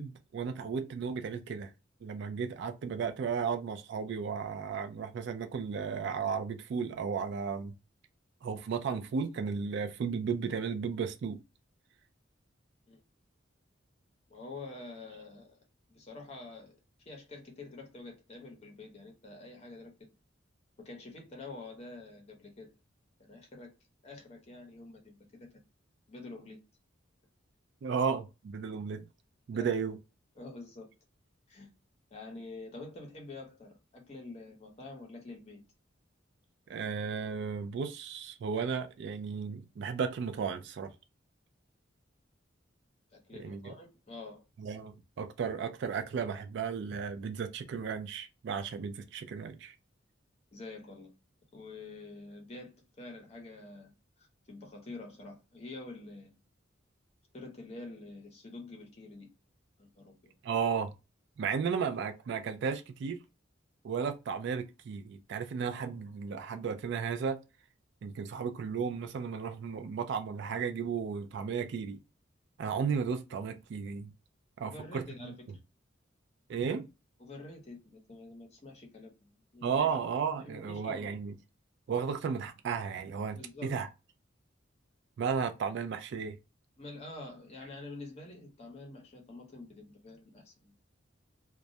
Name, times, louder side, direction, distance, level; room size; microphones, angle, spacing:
voice 1, 0.0-1.7 2.0-7.7 8.4-11.4 27.8-29.1 29.5-30.0 36.7-40.9 43.3-43.7 44.6-49.7 60.4-60.9 61.4-63.2 63.8-67.4 68.0-72.0 72.6-74.1 74.6-75.3 76.5-76.9 79.6-81.3 81.9-83.9 85.2-86.4, right 6 dB, 60° right, 0.3 m, -34 dB
voice 2, 14.3-15.6 15.9-16.7 17.0-19.9 20.8-22.7 23.2-23.7 24.0-25.6 26.1-26.6 29.5-29.8 30.4-30.9 31.5-31.7 32.1-35.6 43.1-44.4 50.5-51.1 51.5-53.9 54.2-56.3 57.3-59.3 59.8-60.4 74.6-75.6 77.2-81.1 83.4-83.8 86.8-90.7, left 2 dB, 35° left, 0.8 m, -47 dB
2.2 x 2.1 x 2.6 m
head